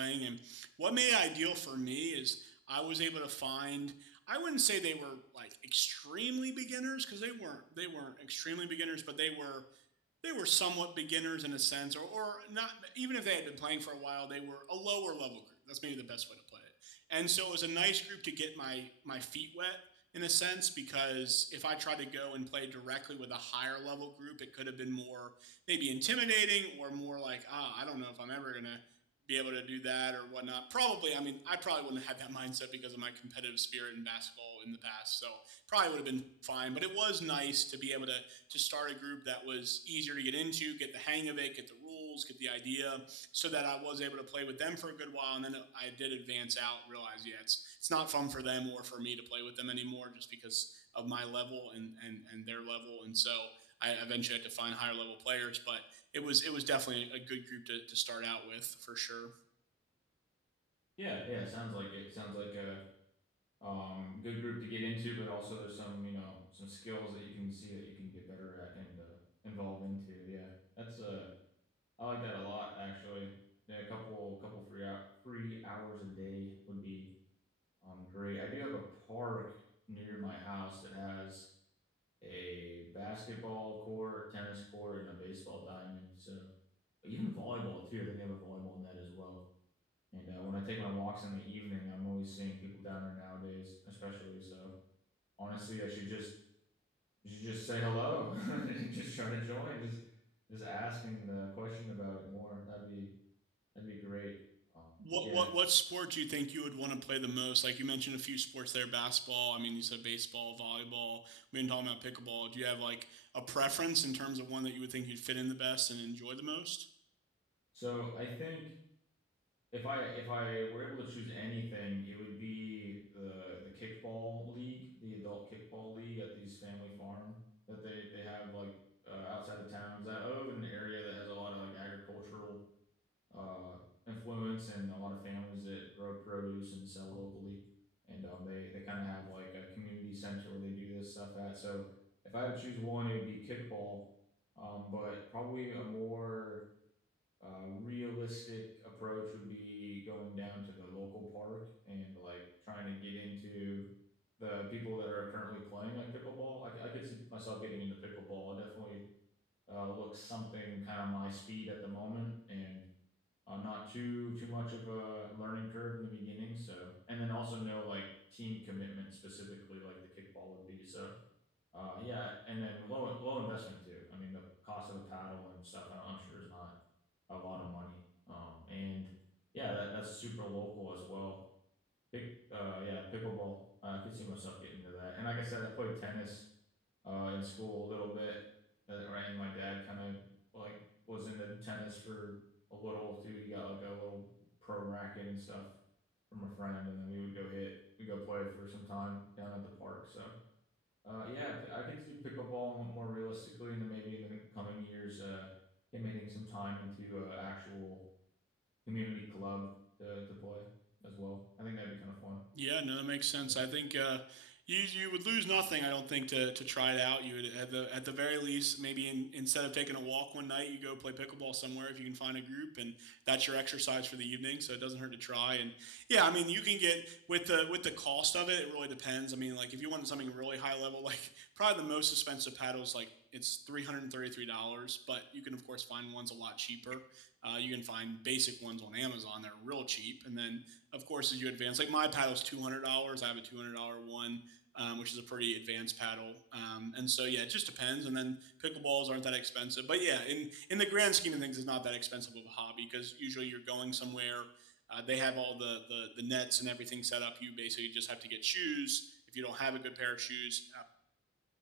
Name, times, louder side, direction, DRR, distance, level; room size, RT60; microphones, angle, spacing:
voice 1, 0.0-9.6 10.2-19.8 20.1-28.8 29.3-50.7 50.9-53.5 53.8-55.8 56.1-59.3 105.0-116.9 212.6-259.0 259.3-260.9, right 7 dB, 70° right, 12 dB, 0.5 m, -38 dB
voice 2, 61.0-62.8 63.6-69.2 69.4-71.3 72.0-73.3 73.7-77.1 77.8-79.6 79.9-81.5 82.2-86.5 87.0-89.4 90.1-94.7 95.4-96.3 97.2-100.0 100.5-103.1 103.8-104.3 104.7-105.4 117.7-118.6 119.7-127.3 127.7-128.7 129.0-132.6 133.3-133.8 134.1-137.6 138.1-141.8 142.3-144.0 144.6-146.6 147.4-151.6 151.9-152.4 152.7-153.9 154.4-159.0 159.7-162.8 163.5-168.1 168.3-171.1 171.7-176.7 177.3-178.0 178.3-179.1 179.5-181.4 182.1-186.4 187.0-188.4 188.9-190.2 190.5-190.8 191.1-192.3 192.7-194.3 194.6-195.7 196.3-197.7 198.0-200.3 201.0-205.5 205.9-208.0 208.9-209.7 210.0-210.7 211.0-212.4 213.5-213.6, equal, 30° left, -7 dB, 2.0 m, -44 dB
7.1 x 5.4 x 6.9 m, 0.70 s
head